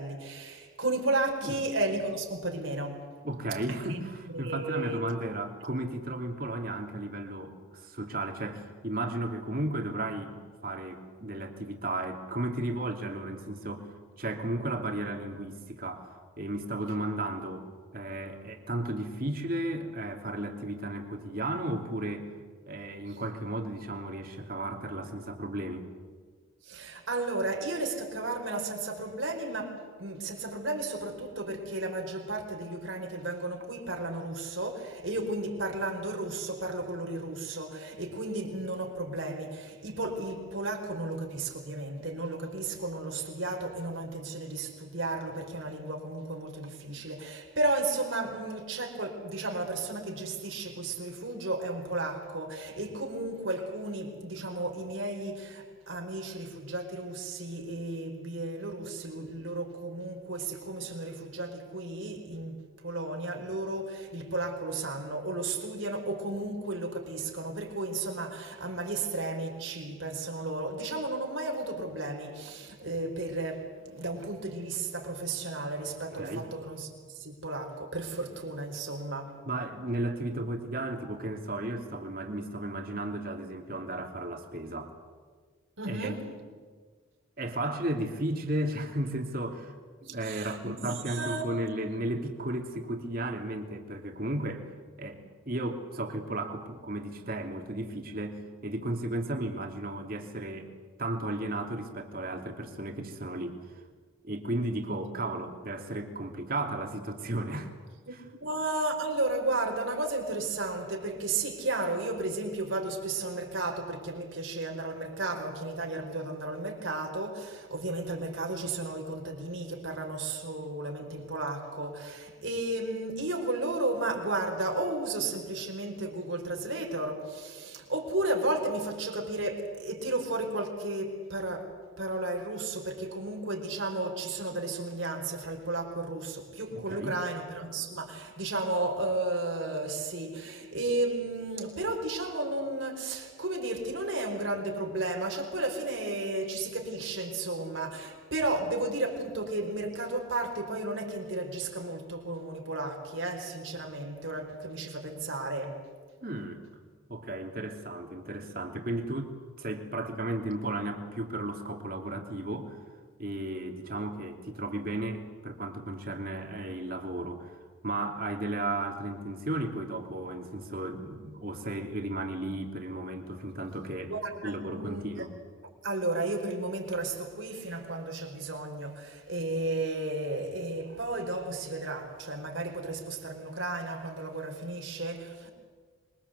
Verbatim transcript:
Con i polacchi eh, li conosco un po' di meno. Ok, infatti la mia domanda era come ti trovi in Polonia anche a livello sociale? Cioè, immagino che comunque dovrai fare delle attività e come ti rivolgi a loro? In senso, c'è comunque la barriera linguistica e mi stavo domandando, eh, è tanto difficile eh, fare le attività nel quotidiano oppure eh, in qualche modo, diciamo, riesci a cavartela senza problemi? Allora, io riesco a cavarmela senza problemi, ma mh, senza problemi soprattutto perché la maggior parte degli ucraini che vengono qui parlano russo e io quindi parlando russo parlo con loro in russo e quindi non ho problemi. Il, pol il polacco non lo capisco ovviamente, non lo capisco, non l'ho studiato e non ho intenzione di studiarlo perché è una lingua comunque molto difficile. Però insomma c'è, diciamo, la persona che gestisce questo rifugio è un polacco e comunque alcuni, diciamo, i miei amici rifugiati russi e bielorussi, loro comunque, siccome sono rifugiati qui in Polonia, loro il polacco lo sanno o lo studiano o comunque lo capiscono, per cui insomma a mali estremi ci pensano loro. Diciamo non ho mai avuto problemi eh, per, da un punto di vista professionale rispetto okay. al fatto che non si il polacco, per fortuna insomma. Ma nell'attività quotidiana, tipo che ne so, io stavo, mi stavo immaginando già ad esempio andare a fare la spesa. Mm-hmm. È, è facile, è difficile, cioè, nel senso eh, rapportarsi anche un po' nelle, nelle piccolezze quotidiane in mente, perché comunque eh, io so che il polacco, come dici te, è molto difficile e di conseguenza mi immagino di essere tanto alienato rispetto alle altre persone che ci sono lì e quindi dico, cavolo, deve essere complicata la situazione. Ma allora guarda, una cosa interessante perché sì, chiaro, io per esempio vado spesso al mercato perché mi piace andare al mercato, anche in Italia ero abituata ad andare al mercato, ovviamente al mercato ci sono i contadini che parlano solamente in polacco e io con loro, ma guarda, o uso semplicemente Google Translator oppure a volte mi faccio capire e tiro fuori qualche para parola in russo perché comunque diciamo ci sono delle somiglianze fra il polacco e il russo, più okay. con l'ucraino, però insomma diciamo uh, sì, e, però diciamo non, come dirti, non è un grande problema, cioè poi alla fine ci si capisce insomma, però devo dire appunto che mercato a parte poi non è che interagisca molto con i polacchi, eh, sinceramente, ora che mi ci fa pensare. Mm. Ok, interessante, interessante. Quindi tu sei praticamente in Polonia più per lo scopo lavorativo e diciamo che ti trovi bene per quanto concerne eh, il lavoro, ma hai delle altre intenzioni poi dopo, nel senso, o se rimani lì per il momento fin tanto che il lavoro continua? Allora, io per il momento resto qui fino a quando c'è bisogno e, e poi dopo si vedrà, cioè magari potrei spostarmi in Ucraina quando la guerra finisce.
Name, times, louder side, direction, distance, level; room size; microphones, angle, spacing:
voice 1, 0.0-3.0 3.9-4.0 4.3-5.0 26.6-79.4 85.8-86.3 90.0-91.6 108.1-155.8 174.1-175.2 175.8-185.5, right 2 dB, 75° right, 4.9 m, -33 dB
voice 2, 3.2-10.4 10.6-13.9 14.2-17.7 17.9-22.3 22.7-25.9 76.2-76.5 79.5-84.9 85.9-86.1 87.4-89.7 90.1-94.7 95.0-95.2 95.5-100.7 101.0-103.5 104.2-107.7 136.7-137.2 156.2-156.6 157.1-159.3 159.6-162.8 163.2-167.5 167.8-174.1 174.4-175.3, right 1 dB, 45° right, 2.9 m, -34 dB
26.5 x 23.5 x 8.2 m
head